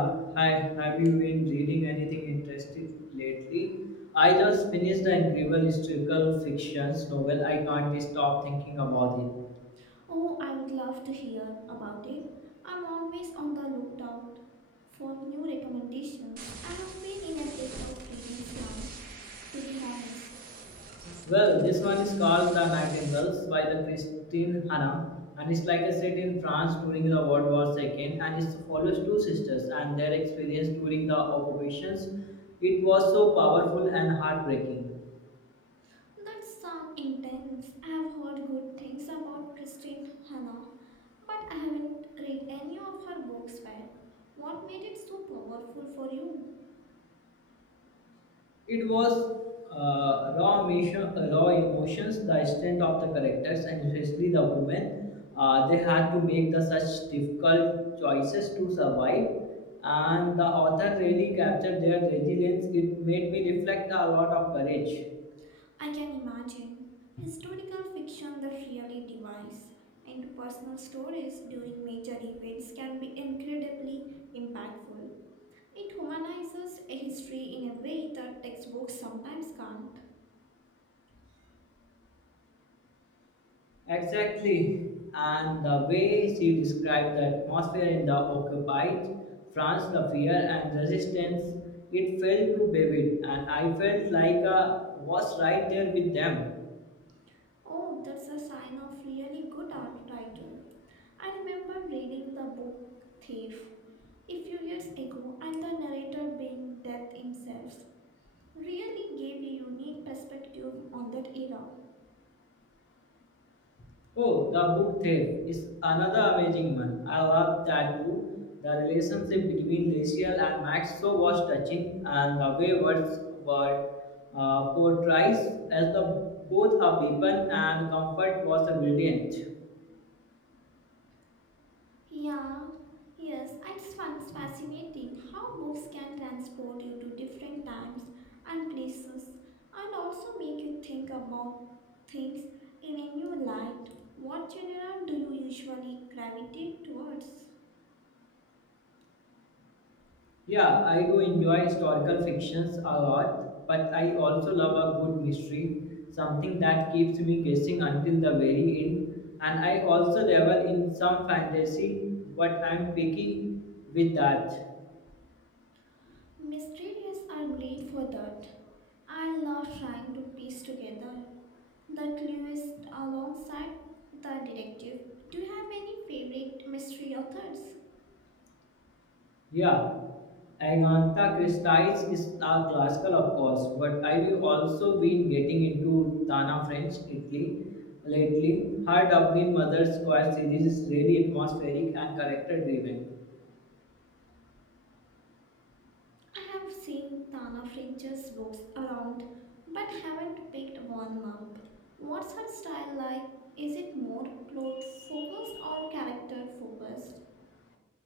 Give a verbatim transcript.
Hi, have you been reading anything interesting lately? I just finished the incredible historical fiction novel. I can't stop thinking about it. Oh, I would love to hear about it. I'm always on the lookout for new recommendations. I have been in a bit of reading slump, to be honest. Well, this one is called The Nightingales by the Christine Hanna, and it's like a set in France during the World War two, and it follows two sisters and their experience during the occupations. It was so powerful and heartbreaking. That sounds intense. I have heard good things about Christine Hanna, but I haven't read any of her books yet. What made it so powerful for you? It was uh, raw, emotion, uh, raw emotions, the strength of the characters, and especially the women. Uh, they had to make the such difficult choices to survive, and the author really captured their resilience. It made me reflect a lot of courage. I can imagine. Historical fiction that really divides into personal stories during major events can be incredibly impactful. It humanizes a history in a way that textbooks sometimes can't. Exactly, and the way she described the atmosphere in the occupied France, the fear and resistance, it felt too vivid, and I felt like I was right there with them. Oh, that's a sign of really good art writer. I remember reading the book Thief a few years ago, and the narrator, being death himself, really gave a unique perspective on that era. Oh, the book Thief is another amazing one. I love that too. The relationship between Laciel and Max so was touching, and the way words were uh, portrayed as the both a weapon and comfort was a brilliant. Yeah, yes, it's fun, fascinating how books can transport you to different times and places and also make you think about things in a new light. What genre do you usually gravitate towards? Yeah, I do enjoy historical fictions a lot, but I also love a good mystery, something that keeps me guessing until the very end. And I also dabble in some fantasy, but I'm picky with that. Mysteries are great for that. I love trying to piece together the clues alongside the detective. Do you have any favorite mystery authors? Yeah, Agatha Christie is a classical, of course, but I've also been getting into Tana French Italy lately. Her Dublin Mother Square series is really atmospheric and character driven. I have seen Tana French's books around but haven't picked one up. What's her style like? Is it more plot focused or character focused?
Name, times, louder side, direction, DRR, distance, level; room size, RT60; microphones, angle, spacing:
voice 1, 0.0-3.7 4.1-9.3 21.3-25.0 25.4-32.0 32.6-34.8 48.7-49.3 49.7-54.9 55.3-57.7 58.0-59.3 59.8-65.0 83.9-84.9 85.1-89.0 89.6-91.7 91.9-96.4 114.2-118.2 118.6-123.0 123.4-123.8 124.3-125.4 125.7-129.2 150.5-153.3 153.7-155.7 156.2-159.0 159.4-162.0 162.4-163.4 163.9-164.4 179.5-179.9 180.6-187.5 188.0-193.0, left 1 dB, 65° left, 3 dB, 0.6 m, -26 dB
voice 2, 9.8-12.3 12.6-14.3 14.9-18.9 19.5-20.3 35.9-40.7 41.2-43.9 44.4-46.4 65.4-66.9 67.2-69.6 70.0-74.0 74.3-75.1 75.7-79.9 90.3-90.4 97.6-100.6 100.9-102.7 103.2-103.7 104.3-107.8 108.5-111.7 132.1-132.8 133.2-139.2 139.7-141.5 142.1-142.4 142.8-143.8 144.2-147.3 166.4-168.5 169.1-171.3 171.9-173.7 174.1-177.7 196.3-199.3 199.7-201.4 202.0-203.3 203.6-207.1, right 2 dB, 85° right, 2 dB, 0.6 m, -38 dB
sound 1, 16.4-23.2, right 3 dB, 50° right, 0.5 m, -45 dB
4.3 x 2.6 x 3.0 m, 1.2 s
head